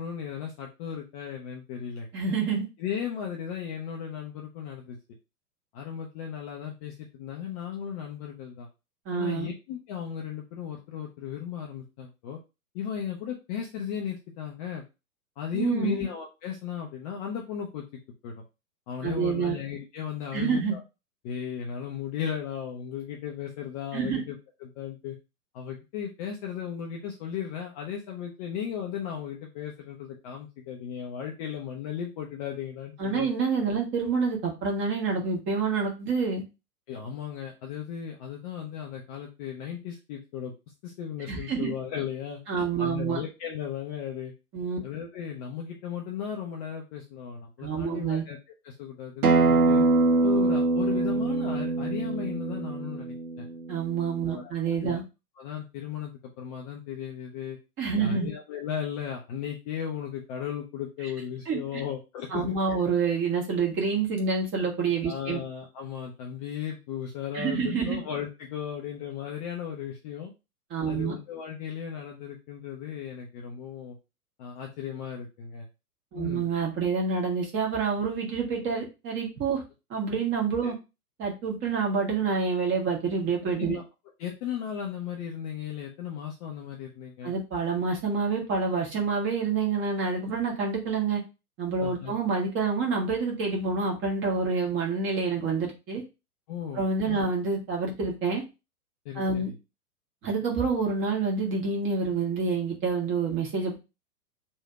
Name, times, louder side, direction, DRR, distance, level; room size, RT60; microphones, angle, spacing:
voice 1, 0.0-2.1 2.8-5.0 5.7-8.7 9.1-12.4 12.7-14.8 15.4-17.8 18.2-18.4 18.9-20.8 21.2-25.2 25.5-33.3 36.9-40.5 40.8-44.3 44.8-48.4 48.6-49.9 50.2-53.5 54.3-54.5 54.8-55.0 55.4-57.6 58.0-62.8 65.0-70.3 70.9-74.0 74.4-75.7 76.1-76.5 80.6-80.7 83.6-83.8 84.2-87.3 91.8-92.1 96.5-97.2 99.0-99.5, left 8 dB, 25° left, 0 dB, 0.5 m, -36 dB
voice 2, 2.1-2.6 9.0-9.5 15.5-16.0 19.0-19.6 20.3-20.8 23.9-24.2 33.0-36.4 41.3-41.7 42.5-43.2 44.5-44.8 47.6-48.2 53.7-55.0 57.8-58.3 61.0-61.1 61.5-61.8 62.3-65.4 67.3-68.0 70.7-71.1 76.1-79.6 79.9-80.7 81.2-83.8 87.2-91.2 91.6-96.0 96.7-98.4 99.1-99.5 100.2-103.8, right 5 dB, 25° right, 0 dB, 1.4 m, -27 dB
Acoustic guitar, 49.2-54.4, right 3 dB, 65° right, 1.0 m, -24 dB
3.2 x 2.7 x 4.5 m, 0.28 s
figure-of-eight pair, 110°, 47 cm